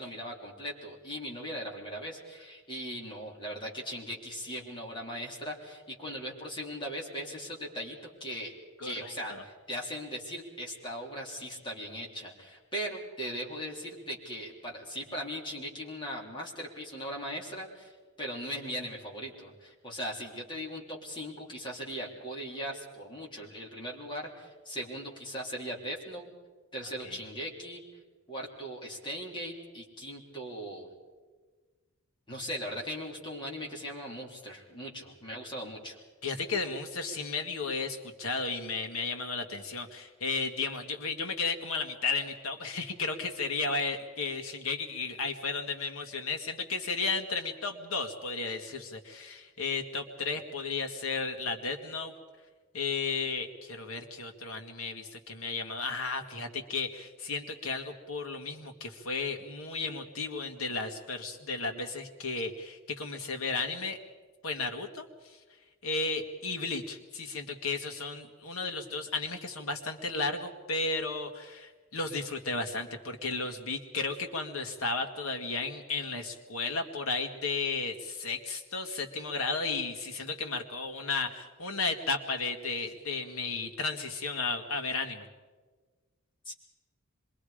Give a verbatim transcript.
lo miraba completo y mi novia era la primera vez y no, la verdad que Shingeki sí es una obra maestra y cuando lo ves por segunda vez ves esos detallitos que, que o sea, te hacen decir esta obra sí está bien hecha. Pero te dejo de decir de que para, sí para mí Shingeki es una masterpiece, una obra maestra, pero no es mi anime favorito. O sea, si yo te digo un top cinco, quizás sería Code Geass por mucho el primer lugar, segundo quizás sería Death Note, tercero okay. Shingeki, cuarto Steins Gate y quinto... No sé, la verdad que a mí me gustó un anime que se llama Monster, mucho, me ha gustado mucho. Fíjate que de Monster sí medio he escuchado y me, me ha llamado la atención. Eh, digamos, yo, yo me quedé como a la mitad de mi top, creo que sería eh, Shingeki, ahí fue donde me emocioné. Siento que sería entre mi top dos, podría decirse. Eh, top tres podría ser la Death Note. Eh, quiero ver qué otro anime he visto que me ha llamado. Ah, fíjate que siento que algo por lo mismo que fue muy emotivo de las, de las veces que, que comencé a ver anime fue Naruto eh, y Bleach. Sí, siento que esos son uno de los dos animes que son bastante largos, pero los disfruté bastante porque los vi, creo que cuando estaba todavía en, en la escuela, por ahí de sexto, séptimo grado, y sí siento que marcó una, una etapa de, de, de mi transición a, a ver anime.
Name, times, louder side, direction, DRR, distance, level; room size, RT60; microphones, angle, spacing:
voice 1, 0.0-8.5 8.8-26.3 26.7-27.8 28.3-30.9 32.3-36.0 86.5-86.6, equal, 20° left, -2 dB, 3.5 m, -39 dB
voice 2, 8.8-9.4 27.0-27.2 36.2-52.1 52.7-64.0 64.4-65.4 65.8-85.3, left 4 dB, 75° left, 4 dB, 1.9 m, -34 dB
26.5 x 22.5 x 5.1 m, 1.4 s
head